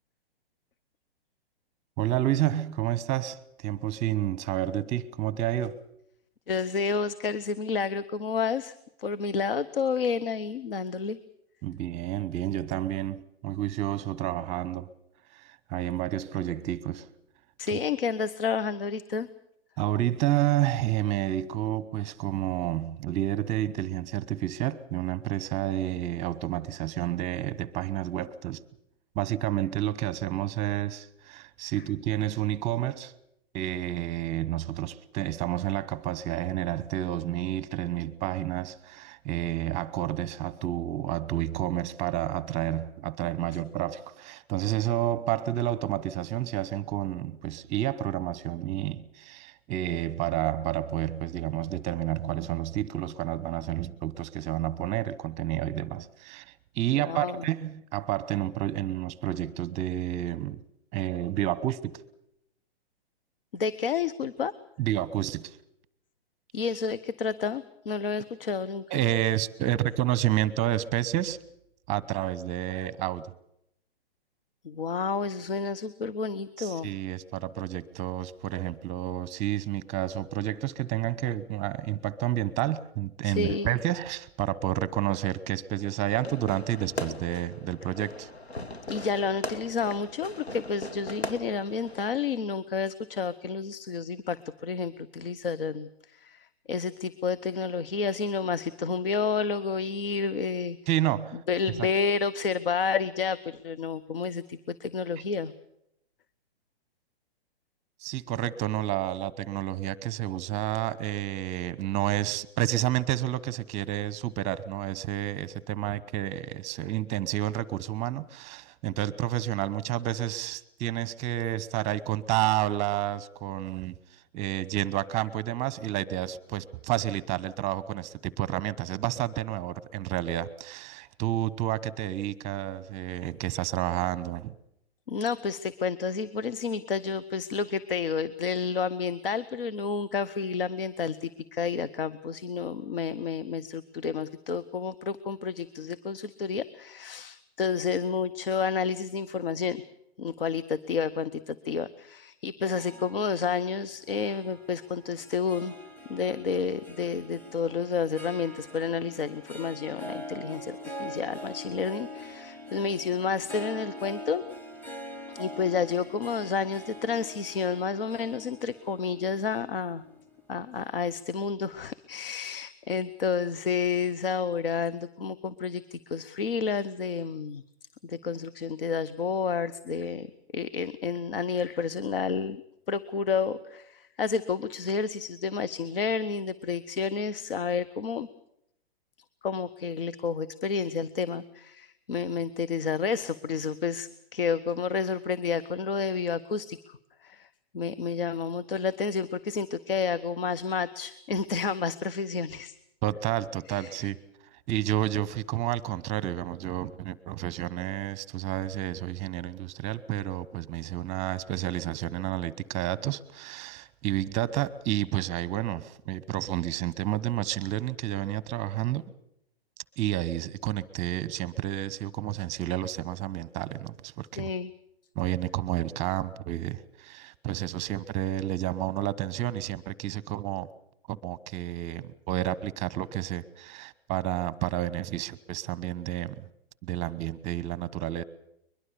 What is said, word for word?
Hola Luisa, ¿cómo estás? Tiempo sin saber de ti, ¿cómo te ha ido? Yo sé, Oscar, ese milagro, ¿cómo vas? Por mi lado, todo bien ahí, dándole. Bien, bien, yo también, muy juicioso, trabajando ahí en varios proyecticos. ¿Sí? ¿En qué andas trabajando ahorita? Ahorita eh, me dedico pues como líder de inteligencia artificial de una empresa de automatización de, de páginas web. Entonces, básicamente lo que hacemos es, si tú tienes un e-commerce, eh, nosotros te- estamos en la capacidad de generarte dos mil, tres mil páginas eh, acordes a tu, a tu e-commerce para atraer, atraer mayor tráfico. Entonces, eso, partes de la automatización se hacen con pues, I A, programación y eh, para, para poder, pues, digamos, determinar cuáles son los títulos, cuáles van a ser los productos que se van a poner, el contenido y demás. Y Wow. aparte, aparte en, un pro- en unos proyectos de eh, bioacústica, ¿De qué, disculpa? bioacústica. ¿Y eso de qué trata? No lo había escuchado nunca. Es el reconocimiento de especies a través de audio. Wow, eso suena súper bonito. Sí, es para proyectos, por ejemplo, sísmicas o proyectos que tengan que ah, impacto ambiental en, en Sí. especies para poder reconocer qué especies hay antes, durante y después de- del proyecto. ¿Y ya lo han utilizado mucho? Porque pues yo soy ingeniera ambiental y nunca había escuchado que en los estudios de impacto, por ejemplo, utilizaran ese tipo de tecnología, sino más que todo un biólogo, ir, eh, Sí, no, ver, exacto. ver, observar y ya, pero no como ese tipo de tecnología. Sí, correcto, no, la, la tecnología que se usa eh, no es, precisamente eso es lo que se quiere superar, ¿no? Ese, ese tema de que es intensivo en recurso humano. Entonces, el profesional muchas veces tienes que estar ahí con tablas, con eh, yendo a campo y demás, y la idea es pues facilitarle el trabajo con este tipo de herramientas. Es bastante nuevo en realidad. ¿Tú, tú a qué te dedicas? Eh, ¿qué estás trabajando? No, pues te cuento así por encimita yo, pues lo que te digo, de lo ambiental, pero nunca fui la ambiental típica de ir a campo, sino me, me, me estructuré más que todo como pro- con proyectos de consultoría. Entonces, mucho análisis de información, cualitativa, cuantitativa. Y pues hace como dos años, eh, pues con todo este boom de, de, de, de todas las nuevas herramientas para analizar información, la inteligencia artificial, machine learning, pues me hice un máster en el cuento y pues ya llevo como dos años de transición más o menos entre comillas a, a, a, a este mundo. Entonces ahora ando como con proyecticos freelance de, de construcción de dashboards, de, en, en, a nivel personal procuro hacer como muchos ejercicios de machine learning, de predicciones, a ver cómo como que le cojo experiencia al tema, me, me interesa el resto, por eso pues quedo como re sorprendida con lo de bioacústico. Me, me llama un montón la atención porque siento que hago más match entre ambas profesiones. Total, total, sí. Y yo, yo fui como al contrario, digamos, yo, mi profesión es, tú sabes, eh, soy ingeniero industrial, pero pues me hice una especialización en analítica de datos y Big Data y pues ahí, bueno, me profundicé en temas de Machine Learning que ya venía trabajando y ahí se- conecté, siempre he sido como sensible a los temas ambientales, ¿no? Pues porque Sí, no viene como del campo y de- pues eso siempre le llama a uno la atención y siempre quise como, como que poder aplicar lo que sé para, para beneficio pues también de, del ambiente y la naturaleza.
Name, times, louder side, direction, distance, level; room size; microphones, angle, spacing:
voice 1, 2.0-5.8 11.6-14.9 15.3-17.1 17.7-17.8 19.8-28.6 29.2-33.1 33.5-60.6 60.9-62.0 64.8-65.6 68.9-71.4 71.9-73.3 76.6-88.3 100.9-101.4 101.8-101.9 108.0-123.9 124.3-134.6 203.0-204.2 204.7-219.0 220.0-224.5 225.2-230.7 231.1-236.4 236.8-238.2, right 13 dB, 20° right, 0.9 m, -30 dB
voice 2, 6.5-11.2 17.6-19.3 57.0-57.5 63.5-64.5 66.5-68.8 74.6-76.9 83.2-83.7 88.9-100.8 101.3-105.5 135.1-149.8 150.2-155.7 156.1-164.4 165.3-170.0 170.5-177.6 178.0-180.3 180.5-182.6 182.9-188.3 189.4-197.5 197.7-202.7 203.7-204.1 224.4-224.7, left 6 dB, 60° left, 1.0 m, -30 dB
Fireworks, 86.1-92.1, left 1 dB, 85° left, 2.1 m, -39 dB
Harp, 152.7-171.1, equal, 5° left, 1.7 m, -44 dB
22.5 x 22.0 x 6.9 m
figure-of-eight pair, 125°, 31 cm